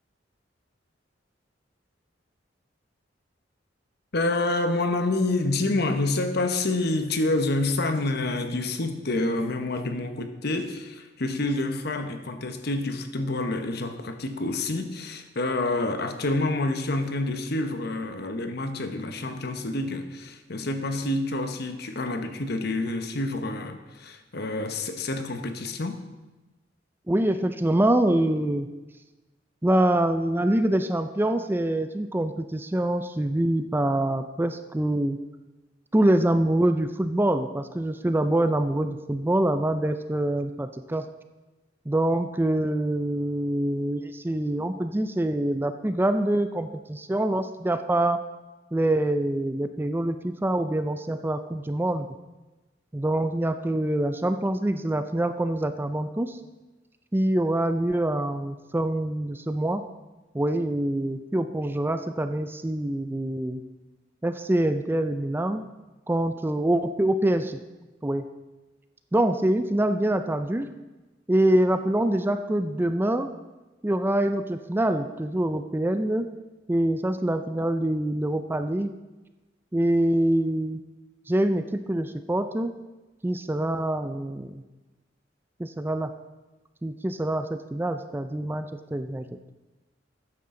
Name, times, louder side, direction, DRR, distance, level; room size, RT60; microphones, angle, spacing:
voice 1, 4.1-26.0, left 2 dB, 60° left, 7 dB, 1.0 m, -28 dB
voice 2, 27.1-28.7 29.6-35.2 35.9-41.1 41.9-48.2 48.7-52.1 52.9-56.4 57.1-59.8 60.3-63.6 64.2-65.6 66.1-67.6 68.0-68.3 69.1-70.7 71.3-73.3 73.8-76.3 76.7-78.9 79.7-80.8 81.3-82.7 83.2-84.6 85.6-86.1 86.8-88.7 88.9-89.3, right 1 dB, 10° right, 9 dB, 0.4 m, -25 dB
13.0 x 9.6 x 3.8 m, 1.1 s
head